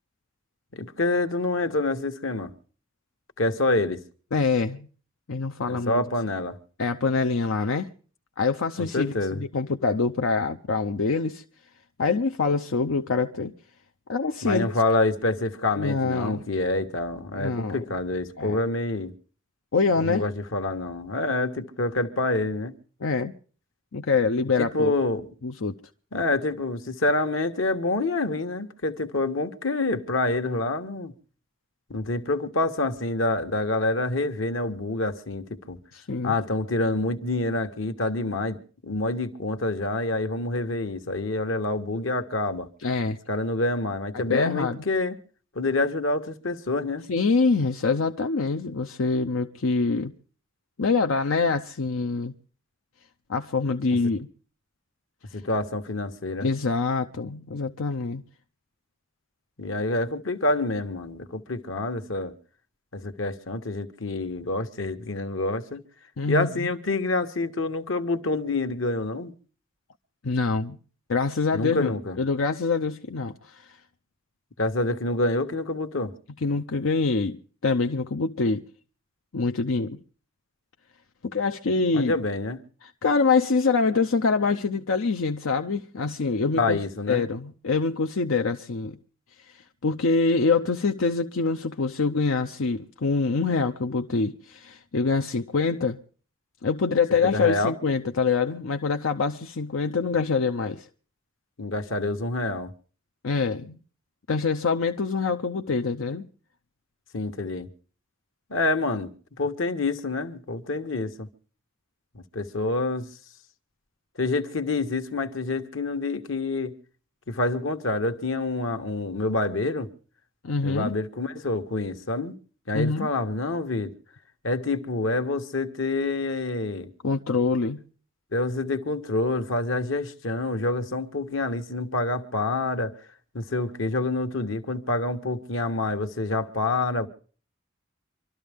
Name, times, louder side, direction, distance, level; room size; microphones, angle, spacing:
voice 1, 0.7-2.5 3.4-4.0 5.7-6.6 8.8-9.4 14.4-19.1 20.0-22.7 24.6-25.3 26.1-31.1 31.9-35.8 36.2-38.6 38.8-42.7 43.3-45.2 45.5-47.1 54.0-54.1 55.3-56.5 59.6-62.3 62.9-65.8 66.3-69.3 71.5-72.2 74.6-76.1 81.9-82.6 86.5-87.2 97.2-97.7 101.6-102.7 107.1-107.7 108.5-109.1 109.4-111.3 112.1-113.1 114.2-116.7 117.3-119.9 120.6-122.3 122.7-123.9 124.4-126.9 128.3-132.9 133.3-137.1, left 2 dB, 70° left, 1.3 m, -27 dB
voice 2, 4.3-4.9 5.3-6.0 6.8-7.9 8.4-11.4 12.0-13.5 14.1-14.7 15.8-16.4 17.3-17.8 18.4-18.6 19.7-20.2 23.0-23.3 23.9-24.9 25.4-25.7 35.9-36.4 42.8-43.2 44.1-44.8 47.1-50.1 50.8-52.3 53.3-54.3 56.4-58.2 66.2-66.7 70.2-70.8 71.1-71.9 72.2-73.7 76.4-78.6 79.3-80.0 81.2-82.2 82.8-86.8 87.1-89.0 89.5-96.0 96.6-100.9 103.2-103.8 104.3-106.3 120.4-120.9 122.7-123.1 127.0-127.8, left 4 dB, 90° left, 0.7 m, -25 dB
25.5 x 13.0 x 3.6 m
head